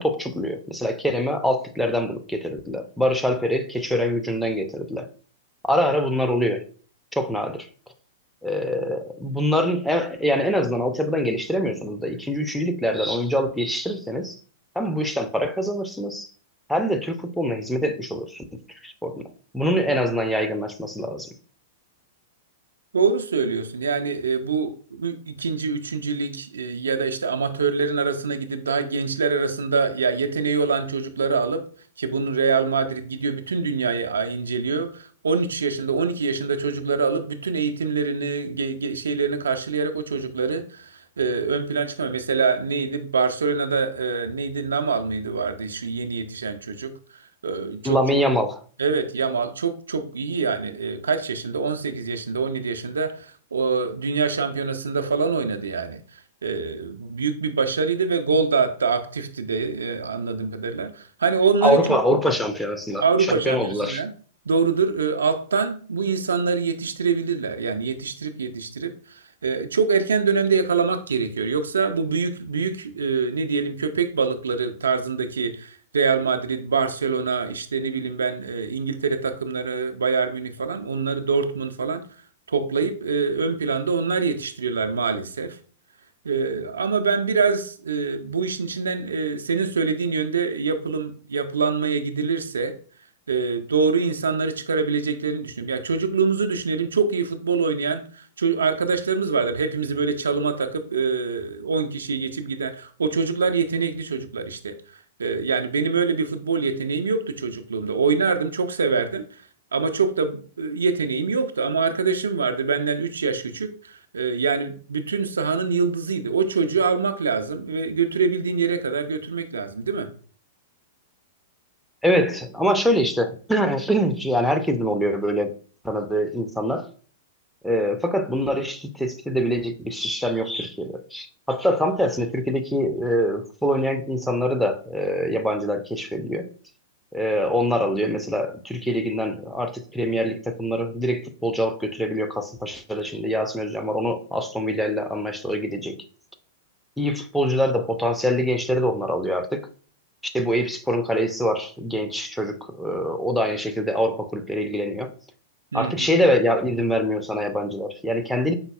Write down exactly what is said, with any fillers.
topçu buluyor. Mesela Kerem'i alt liglerden bulup getirdiler. Barış Alper'i Keçiören Gücü'nden getirdiler. Ara ara bunlar oluyor. Çok nadir. Ee, bunların en, yani en azından altyapıdan geliştiremiyorsunuz da ikinci, üçüncü liglerden oyuncu alıp yetiştirirseniz hem bu işten para kazanırsınız hem de Türk futboluna hizmet etmiş olursunuz, Türk sporuna. Bunun en azından yaygınlaşması lazım. Doğru söylüyorsun. Yani e, bu, bu ikinci, üçüncü lig e, ya da işte amatörlerin arasına gidip daha gençler arasında ya yeteneği olan çocukları alıp ki bunu Real Madrid gidiyor bütün dünyayı inceliyor. on üç yaşında, on iki yaşında çocukları alıp bütün eğitimlerini, şeylerini karşılayarak o çocukları e, ön plana çıkarıyor. Mesela neydi? Barcelona'da e, neydi? Namal mıydı vardı? Şu yeni yetişen çocuk. E, Lamine Yamal. Evet, Yamal çok çok iyi yani. E, kaç yaşında? on sekiz yaşında, on yedi yaşında o dünya şampiyonasında falan oynadı yani. E, büyük bir başarıydı ve gol da attı, aktifti de e, anladığım kadarıyla. Hani Avrupa çok, Avrupa şampiyonasında Avrupa şampiyon oldular. Doğrudur. E, alttan bu insanları yetiştirebilirler. Yani yetiştirip yetiştirip e, çok erken dönemde yakalamak gerekiyor. Yoksa bu büyük büyük e, ne diyelim köpek balıkları tarzındaki Real Madrid, Barcelona, işte ne bileyim ben e, İngiltere takımları, Bayern Münih falan, onları Dortmund falan toplayıp e, ön planda onlar yetiştiriyorlar maalesef. E, ama ben biraz e, bu işin içinden e, senin söylediğin yönde yapılım yapılanmaya gidilirse e, doğru insanları çıkarabileceklerini düşünüyorum. Yani çocukluğumuzu düşünelim, çok iyi futbol oynayan arkadaşlarımız vardır. Hepimizi böyle çalıma takıp on kişiyi geçip giden. O çocuklar yetenekli çocuklar işte. Yani benim öyle bir futbol yeteneğim yoktu çocukluğumda. Oynardım, çok severdim. Ama çok da yeteneğim yoktu. Ama arkadaşım vardı benden üç yaş küçük. Yani bütün sahanın yıldızıydı. O çocuğu almak lazım ve götürebildiğin yere kadar götürmek lazım, değil mi? Evet ama şöyle işte yani herkesin oluyor böyle tanıdığı insanlar. E, fakat bunları işte tespit edebilecek bir sistem yok Türkiye'de. Hatta tam tersine Türkiye'deki e, futbol oynayan insanları da e, yabancılar keşfediyor. E, onlar alıyor. Mesela Türkiye Ligi'nden artık Premier Lig takımları direkt futbolcu alıp götürebiliyor. Kasımpaşa'da şimdi Yasin Özcan var. Onu Aston Villa ile anlaştı, o gidecek. İyi futbolcular da, potansiyelli gençleri de onlar alıyor artık. İşte bu Eyüpspor'un kalecisi var, genç çocuk. E, o da aynı şekilde Avrupa kulüpleri ilgileniyor. Artık şey de ya, izin vermiyor sana yabancılar. Yani kendi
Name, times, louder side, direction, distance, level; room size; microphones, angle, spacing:
voice 1, 0.0-5.1 5.6-6.6 7.1-7.7 8.4-14.4 14.8-16.3 16.7-18.4 18.8-19.2 19.5-21.3 47.8-48.6 61.6-64.0 122.0-125.5 125.8-126.9 127.6-136.5 137.1-146.0 147.0-149.6 150.2-155.1 155.7-158.5, equal, ahead, 0.5 m, -24 dB
voice 2, 22.9-31.6 32.0-46.9 47.4-48.0 48.8-56.0 56.4-62.0 63.0-64.1 64.5-68.9 69.4-82.0 82.5-85.6 86.2-92.7 93.3-104.7 105.2-109.2 109.7-120.1 155.7-156.1, right 5 dB, 70° right, 0.4 m, -24 dB
5.4 x 3.9 x 2.3 m
figure-of-eight pair, 100°, 0 cm